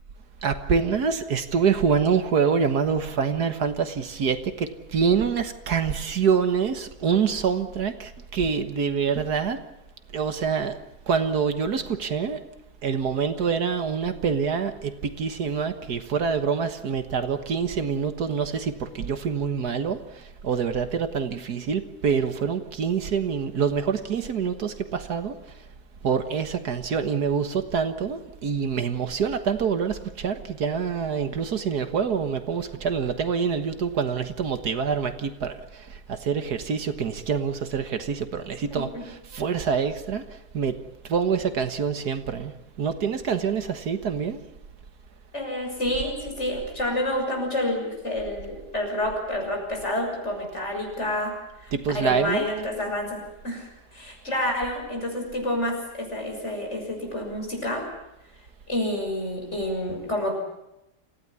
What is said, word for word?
Apenas estuve jugando un juego llamado Final Fantasy siete que tiene unas canciones, un soundtrack que de verdad, o sea, cuando yo lo escuché, el momento era una pelea epiquísima que fuera de bromas me tardó quince minutos, no sé si porque yo fui muy malo o de verdad era tan difícil, pero fueron quince min- los mejores quince minutos que he pasado por esa canción y me gustó tanto y me emociona tanto volver a escuchar que ya incluso sin el juego me pongo a escucharla. La tengo ahí en el YouTube cuando necesito motivarme aquí para hacer ejercicio, que ni siquiera me gusta hacer ejercicio, pero necesito fuerza extra, me pongo esa canción siempre. ¿No tienes canciones así también? Eh, sí, sí, sí. Yo, a mí me gusta mucho el, el, el rock, el rock pesado, tipo Metallica, Tipo Iron Slime. Maiden, todas esas bandas. Claro, entonces tipo más ese, ese, ese tipo de música y, y como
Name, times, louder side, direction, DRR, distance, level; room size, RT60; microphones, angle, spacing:
voice 1, 0.4-9.6 10.1-10.8 11.1-12.4 12.8-20.0 20.4-25.4 26.0-35.6 36.1-40.2 40.5-40.8 41.1-42.5 42.8-44.4 51.7-52.5, right 6 dB, 70° right, 9 dB, 1.9 m, -26 dB
voice 2, 38.7-39.0 45.3-57.9 58.7-60.3, left 1 dB, 40° left, 2 dB, 6.7 m, -29 dB
27.0 x 16.5 x 9.7 m, 0.91 s
omnidirectional pair, 1.7 m